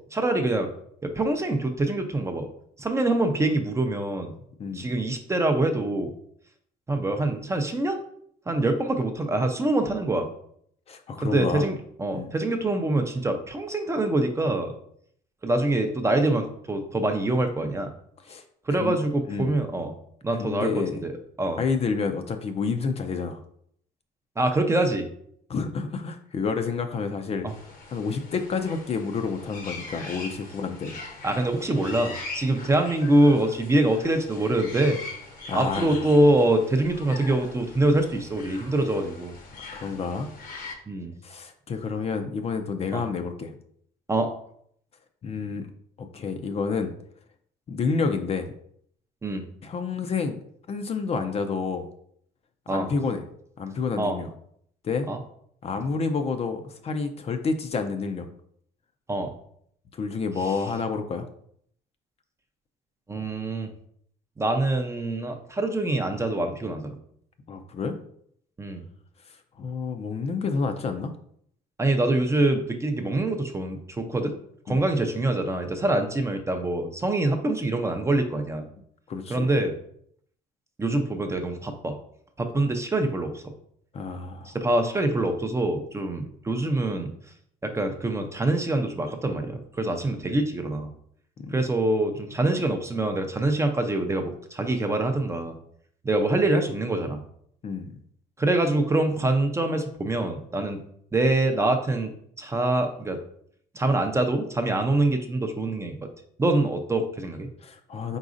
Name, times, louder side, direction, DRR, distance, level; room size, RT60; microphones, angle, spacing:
voice 1, 0.1-0.7 1.0-2.5 2.8-4.3 4.7-6.1 6.9-8.0 8.5-10.3 11.2-14.7 15.4-17.9 18.7-19.9 20.2-20.7 21.0-21.1 21.4-21.6 24.4-25.0 27.4-27.5 31.2-35.0 35.5-39.3 40.9-41.1 42.9-43.0 44.1-44.3 49.2-49.4 52.7-52.9 54.0-54.2 55.1-55.2 59.1-59.3 63.1-63.7 64.4-67.0 68.6-68.8 71.8-74.3 74.7-78.7 79.3-79.7 80.8-82.0 82.4-83.5 84.5-87.1 87.6-90.9 91.5-95.5 96.0-97.2 98.4-100.8 101.1-102.1 102.4-103.2 103.7-106.0 106.4-107.5, right 2 dB, 15° right, 5 dB, 0.5 m, -25 dB
voice 2, 10.9-11.7 12.1-12.3 18.2-18.4 18.7-18.9 19.3-19.7 20.4-21.0 21.6-23.4 25.5-27.5 27.9-31.0 35.5-36.1 39.6-40.3 41.2-43.5 45.2-45.7 46.0-46.9 47.7-48.5 49.6-50.3 50.7-51.9 52.7-53.2 53.6-54.3 54.8-55.1 55.6-58.3 59.9-61.3 67.5-68.0 69.6-71.1 74.7-74.8 79.1-79.5 83.9-84.5 91.4-91.5 97.6-98.0 107.6-108.2, left 5 dB, 40° left, 7 dB, 0.4 m, -29 dB
sound 1, 27.5-40.8, left 3 dB, 55° left, 0.8 m, -42 dB
4.0 x 3.9 x 2.5 m, 0.66 s
cardioid pair, 110°, 17 cm